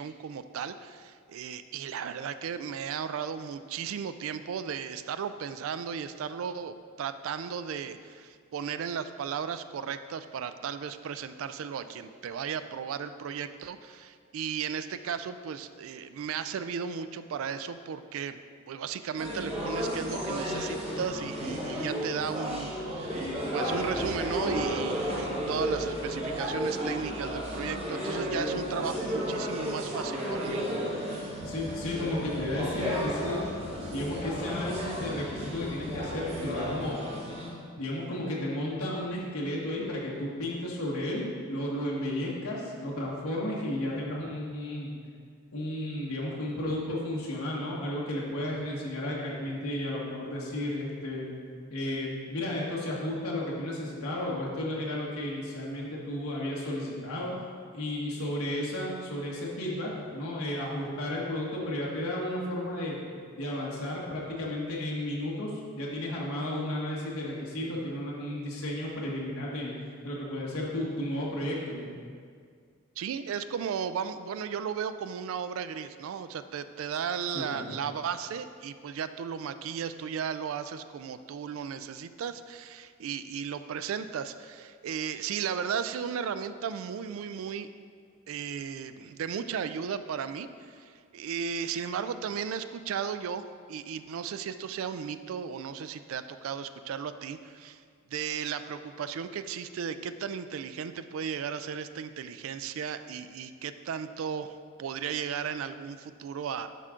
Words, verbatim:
como tal, eh, y la verdad que me he ahorrado muchísimo tiempo de estarlo pensando y estarlo tratando de poner en las palabras correctas para tal vez presentárselo a quien te vaya a aprobar el proyecto. Y en este caso pues eh, me ha servido mucho para eso, porque pues básicamente le pones qué es lo que necesitas y, y ya te da un, pues, un resumen, ¿no? Y todas las especificaciones técnicas del proyecto. Entonces ya es un trabajo muchísimo más fácil para mí. Sí, sí, como que te decía esto, digamos que este requisito que tienes que hacer como, digamos como que te monta un esqueleto ahí para que tú pintes sobre él, lo, lo embellezcas, lo transformes y ya tengas un, un, un, digamos que un producto funcional, ¿no? Algo que le puedas enseñar al cliente y a decir, este, eh, mira, esto se ajusta a lo que tú necesitabas, o esto era lo que inicialmente tú habías solicitado. Y sobre, esa, sobre ese feedback, ¿no? eh, ajustar el producto, pero ya te da una forma de, de avanzar prácticamente en minutos. Ya tienes armado un análisis de requisitos, tienes un, un diseño preliminar de, de lo que puede ser tu, tu nuevo proyecto. Sí, es como, vamos, bueno, yo lo veo como una obra gris, ¿no? O sea, te, te da la, sí. la base y pues ya tú lo maquillas, tú ya lo haces como tú lo necesitas y, y lo presentas. Eh, sí, la verdad ha sido una herramienta muy, muy, muy eh, de mucha ayuda para mí. Eh, sin embargo, también he escuchado yo, y, y no sé si esto sea un mito o no sé si te ha tocado escucharlo a ti, de la preocupación que existe de qué tan inteligente puede llegar a ser esta inteligencia y, y qué tanto podría llegar en algún futuro a,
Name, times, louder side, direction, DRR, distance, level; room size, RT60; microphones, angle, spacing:
voice 1, 0.0-18.4 18.7-23.3 23.5-30.6 73.0-87.7 88.3-97.8 98.1-106.7, right 7 dB, 65° right, 12 dB, 0.3 m, -35 dB
sound 1, 19.2-37.5, equal, 30° right, 1.3 m, -33 dB
voice 2, 31.4-33.4 33.9-37.0 37.8-44.9 45.5-51.3 51.7-57.3 57.7-63.0 63.3-69.7 70.0-71.9 77.3-77.7, left 1 dB, 80° left, -4 dB, 1.2 m, -33 dB
Car, 31.4-36.9, left 3 dB, 35° left, 0.3 m, -44 dB
11.0 x 3.7 x 3.7 m, 2.1 s
head